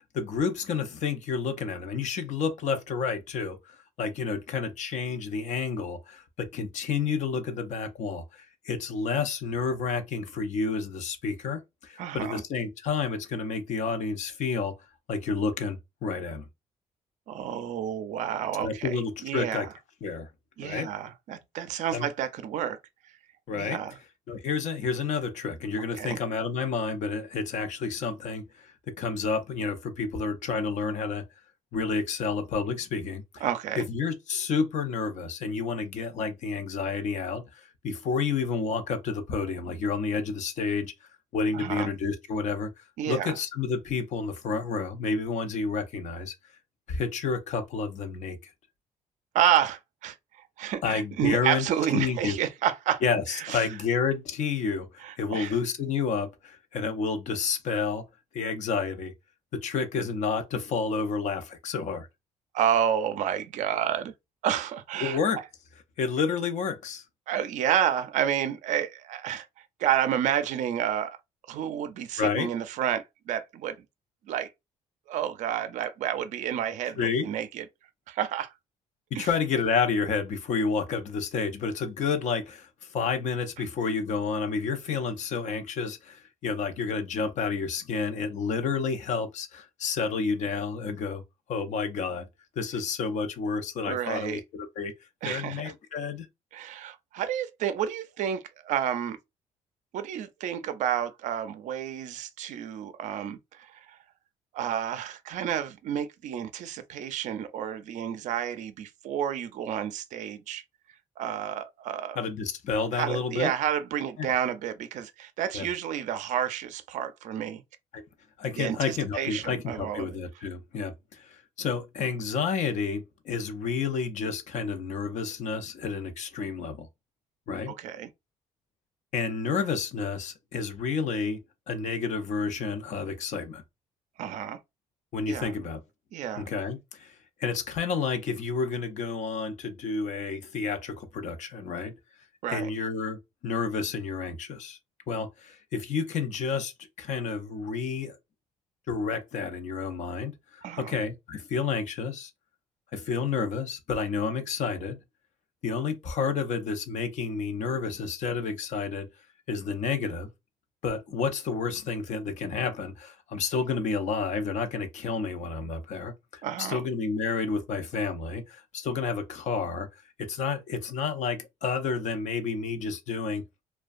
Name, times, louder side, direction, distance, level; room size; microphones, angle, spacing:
voice 1, 0.1-14.7 15.1-16.5 18.6-19.7 20.0-20.3 20.6-20.9 21.9-22.1 23.5-23.8 24.3-31.2 31.7-33.4 33.8-40.9 41.3-46.3 46.9-48.5 50.8-51.7 51.9-52.3 53.0-58.0 58.3-59.1 59.5-62.1 65.0-65.4 66.0-67.0 72.2-72.5 77.0-77.3 79.1-91.2 91.5-92.3 92.6-94.9 95.2-96.3 112.2-113.5 114.2-114.3 115.5-115.7 117.9-118.0 118.4-126.9 127.5-127.7 129.1-131.4 131.7-133.6 135.1-135.8 136.4-141.9 142.5-144.8 145.1-146.7 147.0-148.2 148.9-152.3 152.9-155.0 155.6-159.1 159.5-160.3 160.8-169.9 170.2-173.4, left 5 dB, 65° left, 0.6 m, -30 dB
voice 2, 12.0-12.4 17.3-19.7 20.6-22.8 23.5-23.9 26.0-26.2 33.4-33.9 41.5-41.9 43.0-43.4 49.3-50.2 50.6-53.0 53.3-53.6 55.0-55.6 62.5-64.1 64.4-65.4 67.3-69.5 69.8-71.2 71.5-73.8 74.3-74.5 75.1-77.6 78.1-78.5 79.1-79.3 93.9-94.4 95.2-95.7 96.5-99.2 99.9-104.0 104.5-110.6 111.2-112.2 112.9-117.6 118.6-120.1 127.7-128.1 134.2-134.6 135.3-135.5 136.1-136.5 142.4-142.7 150.6-151.0 166.4-166.8, right 10 dB, 70° right, 0.4 m, -30 dB
2.3 x 2.2 x 2.5 m
cardioid pair, 80°, 13 cm